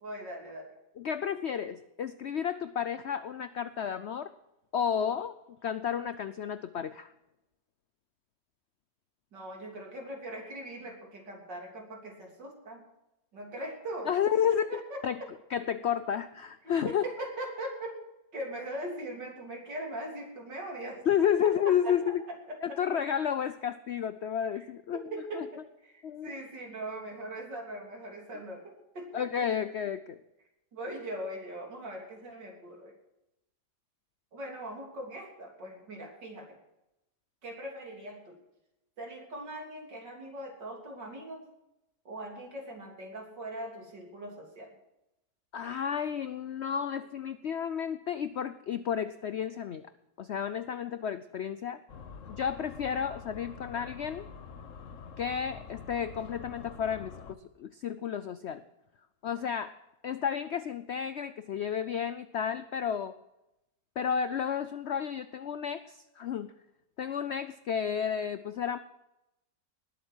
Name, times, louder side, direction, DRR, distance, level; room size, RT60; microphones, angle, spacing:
voice 1, 0.0-0.7 9.3-12.8 13.3-14.1 14.5-15.0 16.6-18.0 18.3-21.0 21.4-22.8 24.5-24.6 24.9-29.5 30.7-32.9 34.3-36.6 37.4-38.4 39.0-41.4 42.1-44.7, right 1 dB, 90° right, 0 dB, 4.0 m, -41 dB
voice 2, 1.0-4.3 4.7-5.3 5.6-7.1 14.1-15.2 15.5-17.0 21.1-22.2 22.6-25.0 25.3-25.5 26.0-26.3 29.1-30.2 45.5-49.9 50.2-51.8 52.3-54.3 55.2-58.6 59.2-59.7 60.0-63.1 64.0-66.5 67.0-68.8, left 8 dB, 75° left, 12 dB, 0.6 m, -31 dB
sound 1, 51.9-57.4, left 5 dB, 50° left, 1.2 m, -46 dB
19.5 x 8.4 x 6.3 m, 0.91 s
omnidirectional pair, 1.8 m